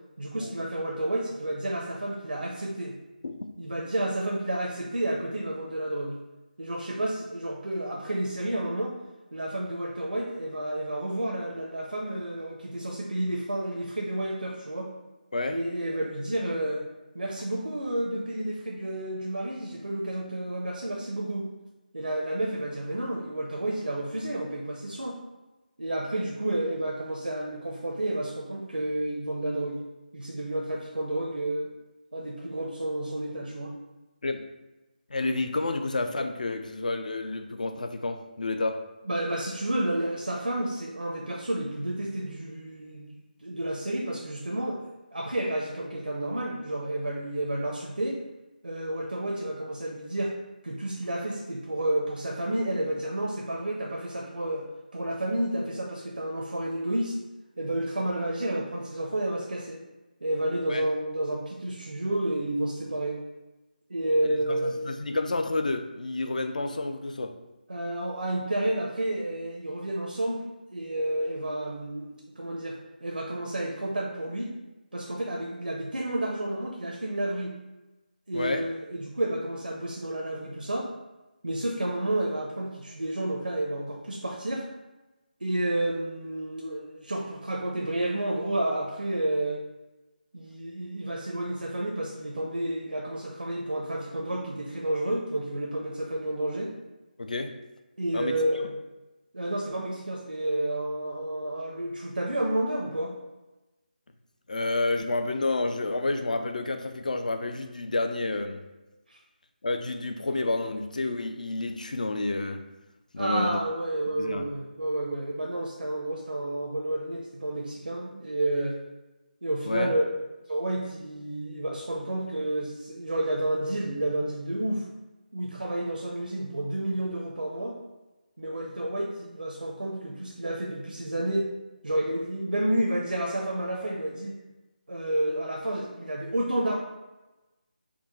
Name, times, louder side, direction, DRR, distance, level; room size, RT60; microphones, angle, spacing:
voice 1, 0.2-2.9 3.6-6.2 6.6-8.9 9.3-14.9 15.5-16.8 17.1-21.5 21.9-25.2 25.8-29.8 30.1-31.7 32.1-33.7 39.0-43.1 43.4-44.8 45.1-48.2 48.6-50.3 50.6-54.7 54.9-57.1 57.6-59.8 60.2-63.2 63.9-64.8 67.7-74.5 74.9-77.6 78.3-80.9 81.4-84.6 85.4-89.6 90.3-96.7 98.0-98.7 99.3-103.1 109.1-109.2 113.2-118.8 119.4-120.0 120.5-124.9 125.3-127.8 128.4-131.5 131.8-134.4 134.9-136.8, right 1 dB, 75° right, -1 dB, 0.5 m, -30 dB
voice 2, 35.1-38.8 60.7-60.8 64.5-67.3 78.3-78.7 97.2-97.5 98.1-98.3 104.5-108.6 109.6-112.6 113.1-113.6 114.2-114.4 119.6-119.9, left 2 dB, 55° left, 6 dB, 0.4 m, -29 dB
4.5 x 2.1 x 3.8 m, 1.1 s
figure-of-eight pair, 155°, 5 cm